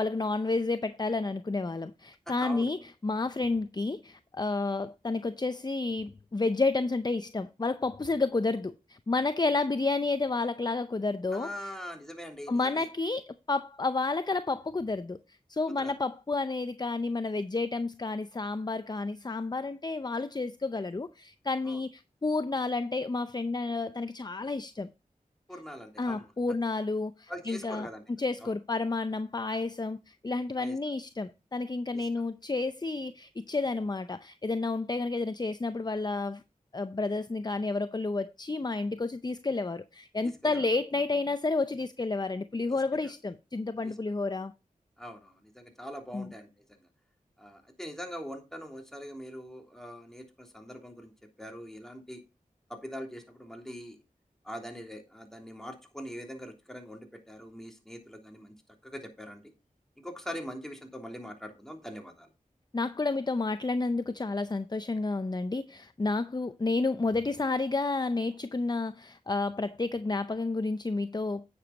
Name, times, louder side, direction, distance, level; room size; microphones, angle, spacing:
voice 1, 0.0-11.5 12.5-24.9 26.0-27.9 28.2-36.4 36.7-44.5 46.1-46.3 62.7-71.4, left 3 dB, 30° left, 0.6 m, -30 dB
voice 2, 2.4-2.7 8.3-8.5 11.3-12.9 15.8-15.9 21.6-21.8 25.5-26.3 27.3-28.0 28.4-28.5 30.6-30.7 31.9-32.1 40.4-40.7 42.7-43.1 43.8-44.0 45.0-46.5 47.4-51.1 51.4-52.2 52.7-54.0 54.4-58.5 58.8-59.5 60.0-62.3, equal, 5° left, 3.2 m, -42 dB
9.8 x 7.1 x 4.0 m
cardioid pair, 45°, 15 cm